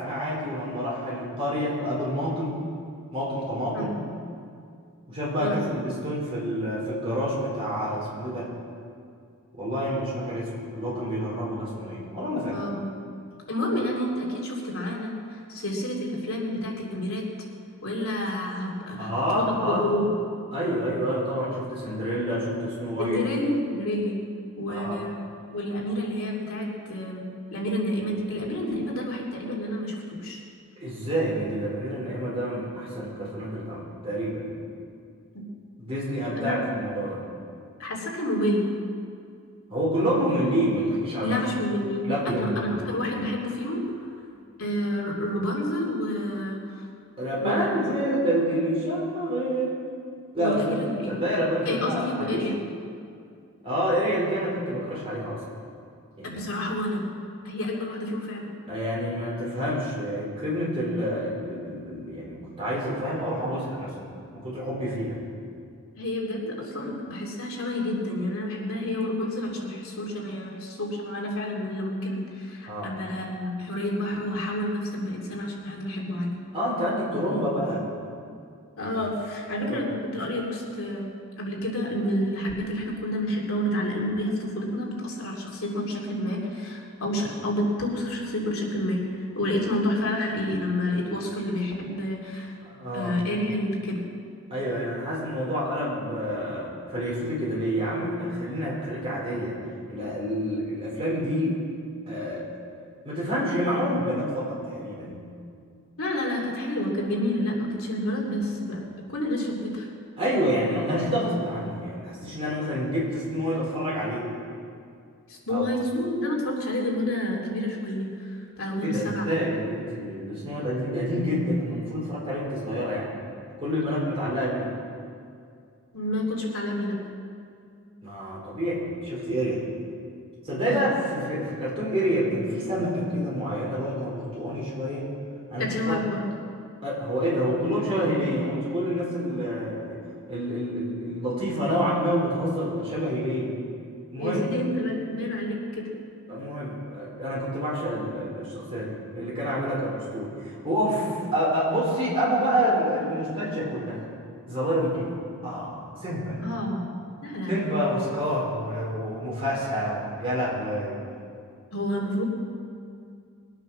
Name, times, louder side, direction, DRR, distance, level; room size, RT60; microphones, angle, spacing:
voice 1, 0.0-2.6 3.1-3.9 5.1-8.5 9.5-12.6 19.0-19.9 20.5-23.2 24.7-25.0 30.8-34.5 35.8-37.2 39.7-41.4 42.0-42.9 47.2-49.8 50.3-50.8 51.1-52.5 53.6-55.4 56.2-56.4 58.7-63.9 64.3-65.2 72.7-72.9 76.5-77.8 79.7-79.8 92.6-93.1 94.5-99.6 99.9-101.6 102.1-102.4 103.0-105.2 110.2-114.3 115.5-115.7 118.8-123.1 123.6-124.7 128.0-129.6 130.4-135.1 135.5-136.0 136.8-140.0 140.3-143.5 144.1-144.4 146.3-154.1 154.5-156.4 157.5-161.0, equal, 25° right, -6 dB, 4.7 m, -28 dB
voice 2, 12.5-12.9 13.5-17.2 17.8-20.1 23.0-24.2 24.6-25.2 25.5-30.4 35.3-35.5 36.4-36.6 37.8-38.8 41.2-43.8 44.6-46.9 47.4-47.9 50.4-51.2 51.6-52.6 56.2-57.0 57.4-58.5 66.0-76.3 78.8-81.1 81.4-92.5 92.9-94.0 106.0-109.9 115.3-119.4 125.9-127.0 130.7-130.8 135.6-136.3 144.1-145.9 156.4-156.9 157.2-157.6 161.7-162.2, left 1 dB, 75° left, -2 dB, 2.9 m, -29 dB
21.5 x 8.9 x 6.2 m, 2.3 s
head